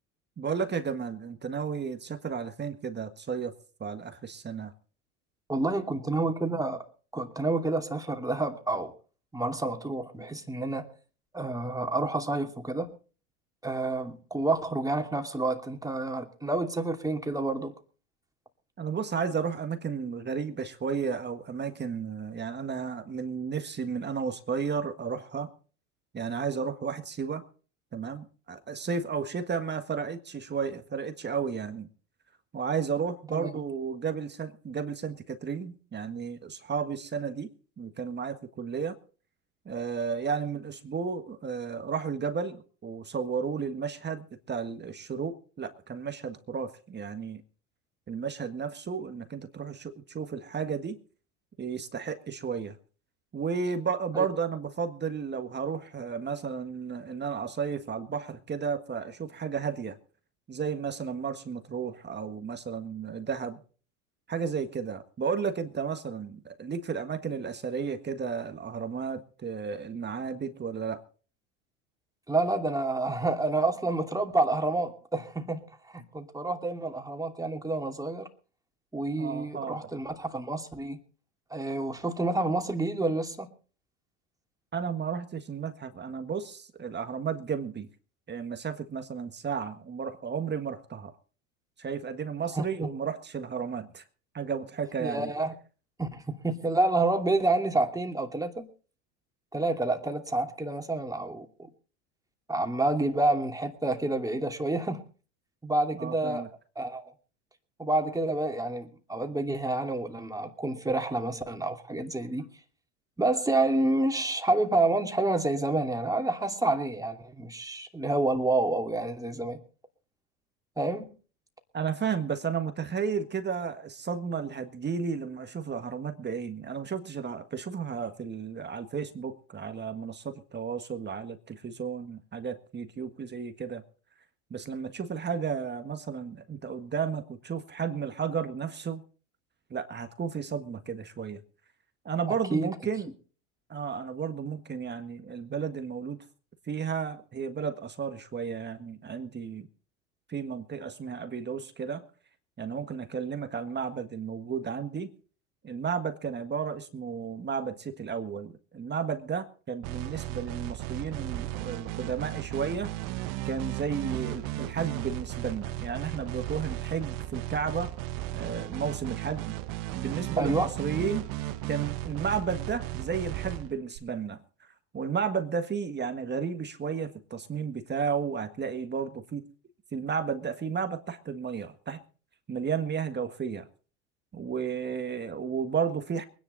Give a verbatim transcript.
بقول لك يا جمال، انت ناوي تسافر على فين كده؟ تصيف على اخر السنة؟ والله كنت ناوي كده كنت ناوي كده أسافر دهب أو مرسى مطروح، بحيث إن أنا آه، أروح أصيف وكده، آه، وأخرج يعني في نفس الوقت. أنت ناوي تسافر فين كده برضو؟ انا بص، عايز اروح اماكن غريبة شوية او اماكن، يعني انا من نفسي من انا وصغير اروحها. يعني عايز اروح واحد سيوة. تمام، الصيف او شتاء ما فرقتش شوية، فرقتش قوي يعني. وعايز اروح تمام. برضو جبل سانت جبل سانت كاترين. يعني اصحابي السنة دي اللي كانوا معايا في الكلية، آه، يعني من أسبوع آه، راحوا الجبل وصوروا لي المشهد بتاع الشروق. لا، كان مشهد خرافي يعني. المشهد نفسه إنك أنت تروح تشو- تشوف الحاجة دي يستحق شوية. وبرضه أنا بفضل لو هروح آه، مثلا إن أنا أصيف على البحر كده، فأشوف حاجة هادية زي مثلا مرسى مطروح أو مثلا دهب. حاجة زي كده. بقول لك انت مثلا ليك في الاماكن الاثرية كده، الاهرامات، آه، المعابد، ولا لا؟ لا لا، ده أنا أنا أصلا متربى على الأهرامات. كنت بروح دايما الأهرامات يعني وكده وأنا صغير، اه ورحت اه. المتحف المصري. آه، وشفت المتحف المصري الجديد ولا لسه؟ انا ما رحتش المتحف. انا بص، الاهرامات جنبي، آه، مسافة مثلا ساعة، وما رحت عمري ما رحتها. شايف اديني مصري وما رحتش الاهرامات. حاجة مضحكة يعني. ياه. لا، الأهرامات بعيدة عني ساعتين أو ثلاثة. ثلاثة لا ثلاث ساعات كده مثلا، أو عم اجي بقى من حتة كده بعيدة شوية. وبعد اه كده فاهمك. آه، وبعد كده بقى يعني اوقات باجيها يعني، ولما اكون في رحلة مثلا او في حاجات زي دي. بس يعني مش حاببها، ما مش حاببها زي زمان يعني، انا حاسة عادية يعني، مش اللي هو الواو او يعني زي زمان. فاهم. انا فاهم، بس انا متخيل كده الصدمه اللي هتجيلي لما اشوف الاهرامات بعيني. انا ما شفتش الع- بشوفها في ال... على الفيسبوك، على منصات التواصل، على التلفزيون، حاجات يوتيوب زي كده. بس لما تشوف الحاجه مثلا انت قدامك وتشوف حجم الحجر نفسه، لا هتكون في صدمه كده شويه. انا برضو اكيد اكيد. ممكن. اه انا برضو ممكن، يعني البلد المولود فيها هي بلد اثار شويه. يعني عندي في منطقة اسمها أبيدوس كده. يعني ممكن أكلمك عن المعبد الموجود عندي. المعبد كان عبارة، اسمه معبد سيتي الأول. المعبد ده كان بالنسبة للمصريين القدماء شوية، كان زي الحج بالنسبة لنا. يعني احنا بنروح نحج في الكعبة آه، موسم الحج. بالنسبة ايوه. للمصريين كان المعبد ده زي الحج بالنسبة لنا. والمعبد ده فيه يعني غريب شوية في التصميم بتاعه. هتلاقي برضه فيه في المعبد ده، في معبد تحت المية، تحت، مليان مياه جوفية. و... وبرضه في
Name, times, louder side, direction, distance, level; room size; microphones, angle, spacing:
voice 1, 0.4-3.5 3.8-4.7 18.8-25.5 26.1-27.4 27.9-31.9 32.5-37.5 37.8-39.0 39.6-47.4 48.1-51.0 51.6-52.8 53.3-60.0 60.5-63.6 64.3-71.0 79.2-79.8 84.7-87.9 88.3-91.2 91.8-94.0 94.3-95.3 105.9-106.5 121.7-133.8 134.5-139.0 139.7-141.4 142.0-143.1 143.7-146.2 146.7-149.7 150.3-152.0 152.6-155.1 155.6-162.9 163.4-167.9 168.3-171.3 171.7-174.4 174.9-179.5 179.9-182.0 182.5-183.7 184.3-186.3, right 6 dB, 25° right, 1.6 m, -33 dB
voice 2, 5.5-6.8 7.1-8.9 9.3-10.9 11.3-12.9 13.6-17.7 33.3-33.5 54.1-54.3 72.3-75.6 75.9-78.3 78.9-81.0 81.5-83.5 92.6-92.9 95.0-95.5 96.0-98.7 99.5-101.7 102.5-105.0 105.6-106.5 106.8-107.1 107.8-112.5 113.2-119.6 120.8-121.1 142.5-142.7 170.4-170.7, right 2 dB, 10° right, 2.7 m, -28 dB
sound 1, 159.8-174.0, right 16 dB, 55° right, 1.0 m, -35 dB
23.5 x 10.5 x 4.1 m
hypercardioid pair, 90°, 40 cm